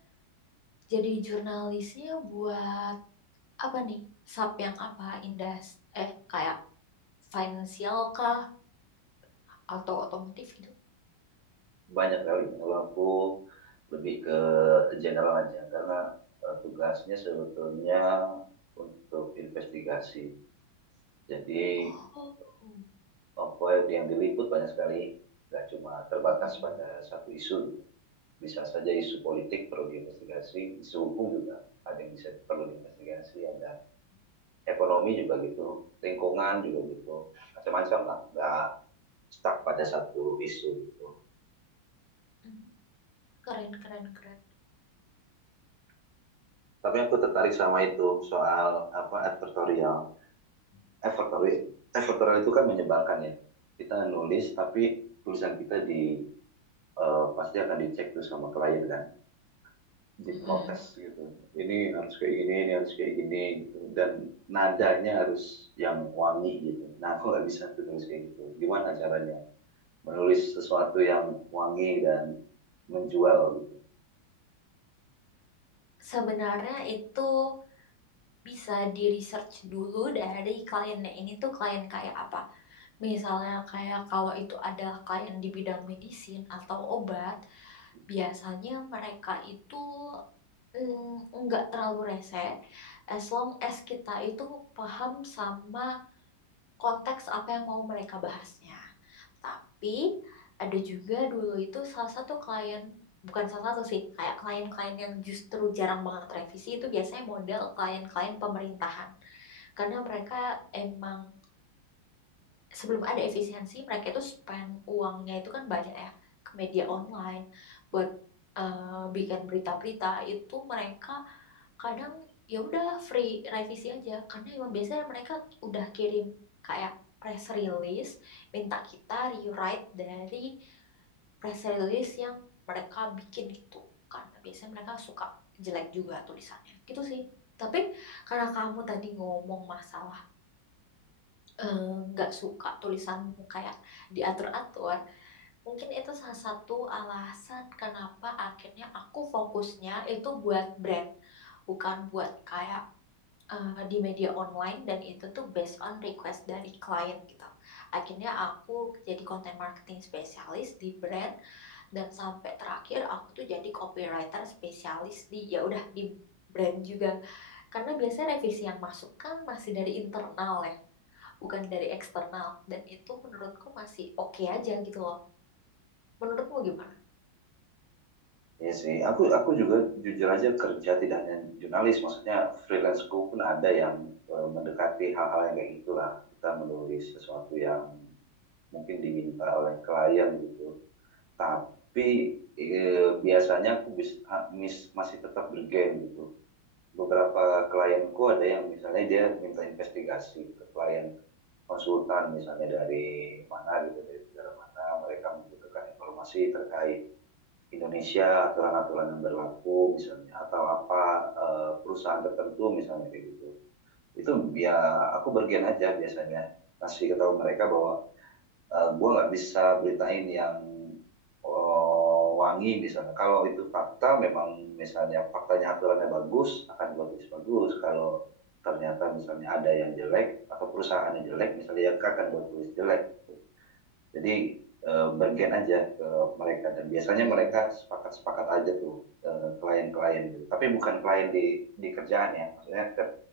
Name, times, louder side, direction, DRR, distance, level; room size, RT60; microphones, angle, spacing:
voice 1, 0.9-3.0 3.6-4.0 4.3-6.6 7.3-8.5 9.7-10.5 21.8-22.3 22.6-22.9 42.4-42.7 43.5-44.4 60.3-60.7 76.0-77.5 78.4-82.4 82.7-90.2 90.7-96.0 96.8-99.6 99.8-103.0 103.2-111.3 112.7-116.1 116.5-118.1 118.6-121.5 121.8-126.3 126.6-126.9 127.2-130.8 131.4-132.4 132.7-133.8 134.1-135.3 135.6-137.2 137.6-140.2 141.6-152.8 153.5-166.1 166.5-170.7 171.2-173.5 173.8-175.2 176.2-176.9 237.2-237.4, left 5 dB, 70° left, 3 dB, 1.2 m, -35 dB
voice 2, 11.9-13.6 13.9-16.1 16.4-18.4 18.8-20.3 21.3-21.9 23.4-25.1 25.5-27.7 28.4-31.6 31.9-33.8 34.7-35.8 36.0-38.7 39.4-41.1 46.8-50.0 51.0-51.6 51.9-53.3 53.8-54.9 55.3-56.2 57.0-59.1 60.2-69.4 70.0-72.4 72.9-73.6 178.6-188.1 188.7-190.7 191.4-191.6 191.9-192.3 192.6-196.3 196.9-200.5 200.7-201.1 201.7-205.5 205.7-207.0 207.7-213.5 214.2-216.5 216.8-218.3 218.7-221.0 221.4-228.2 228.6-230.3 230.6-233.0 234.1-234.5 234.8-239.0 239.2-243.1, right 5 dB, 75° right, 3 dB, 1.0 m, -28 dB
3.4 x 2.3 x 3.1 m, 0.43 s
omnidirectional pair, 2.2 m